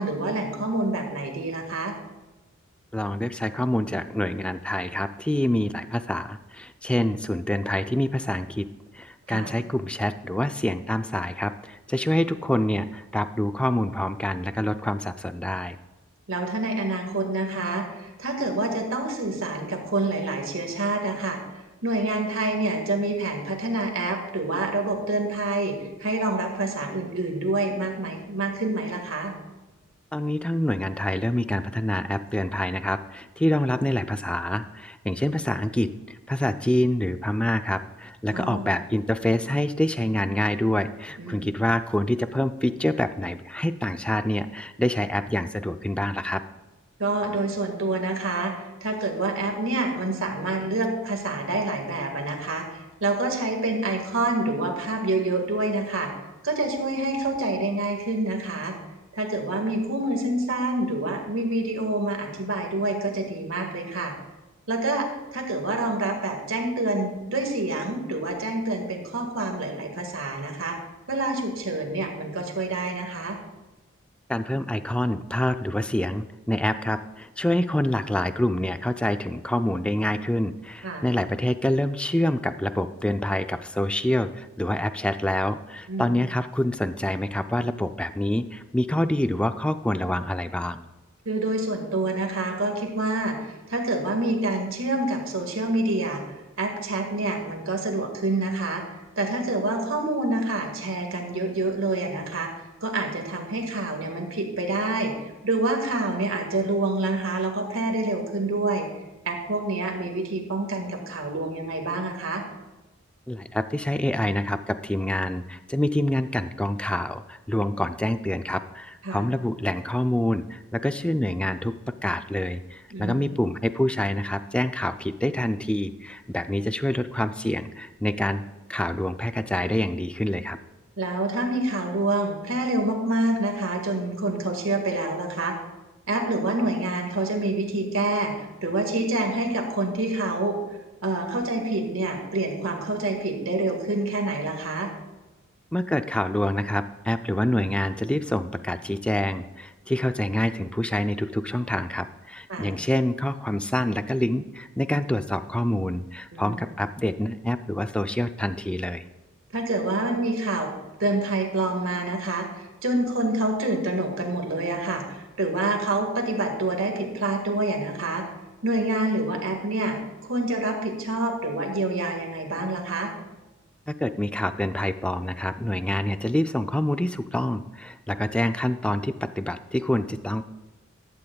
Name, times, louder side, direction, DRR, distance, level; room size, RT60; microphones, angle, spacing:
voice 1, 0.0-2.0 9.3-9.5 16.3-21.4 21.8-29.3 38.3-38.8 41.2-41.5 47.0-56.1 56.4-58.8 59.1-64.1 64.7-70.8 71.1-73.4 80.8-81.1 85.9-86.2 91.3-96.2 96.6-98.9 99.2-108.9 109.3-112.4 119.0-119.3 122.9-123.3 131.0-135.6 136.1-140.6 141.0-144.9 152.5-152.8 156.3-156.7 159.5-160.7 161.0-168.3 168.6-173.1, right 2 dB, 80° right, 3 dB, 1.8 m, -27 dB
voice 2, 2.9-8.7 8.9-15.8 30.1-46.4 74.3-90.8 113.3-128.4 128.7-130.6 145.7-159.1 173.9-180.4, left 1 dB, 5° left, 10 dB, 0.4 m, -26 dB
14.5 x 12.0 x 2.3 m, 1.1 s
head